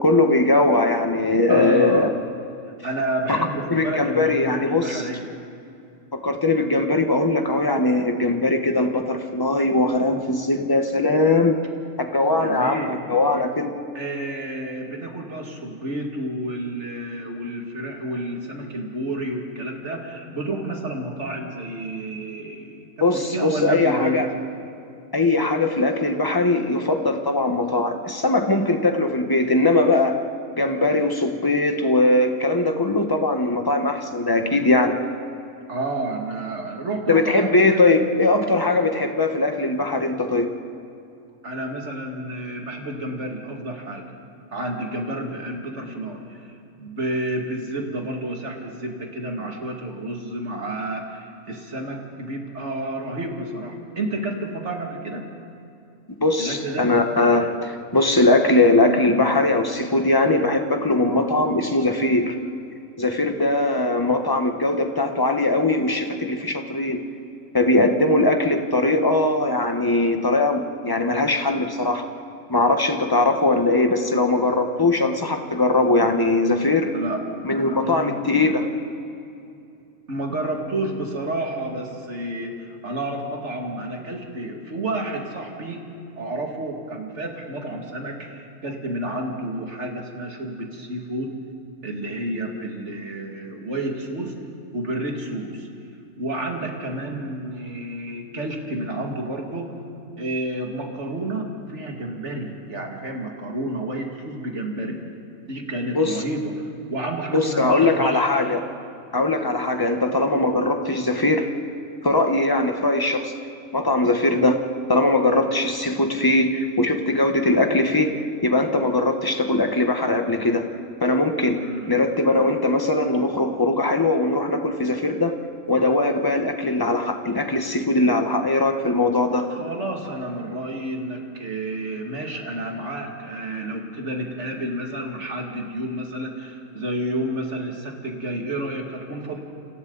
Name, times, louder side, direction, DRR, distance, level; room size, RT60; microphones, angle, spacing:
voice 1, 0.0-2.1 3.3-3.4 3.7-5.0 6.1-11.6 12.0-13.7 23.0-24.3 25.1-30.2 30.6-35.0 37.1-40.5 56.2-62.4 63.0-67.0 67.5-72.0 72.5-76.9 77.4-78.7 105.9-106.2 107.3-108.6 109.1-111.5 112.0-113.3 113.7-114.6 114.9-120.7 121.0-121.6 121.9-125.3 125.7-129.5, left 2 dB, 20° left, 5 dB, 1.3 m, -20 dB
voice 2, 1.5-2.1 2.8-5.2 12.4-13.0 13.9-24.2 35.7-38.2 41.4-44.0 44.5-55.2 56.4-56.9 76.9-77.2 77.8-78.2 80.1-85.8 86.2-91.3 91.8-94.3 94.7-95.7 96.2-99.7 100.2-105.0 105.5-108.2 121.6-122.0 129.4-139.4, right 1 dB, 65° right, 1 dB, 2.7 m, -30 dB
29.0 x 27.0 x 4.1 m, 2.6 s
omnidirectional pair, 1.3 m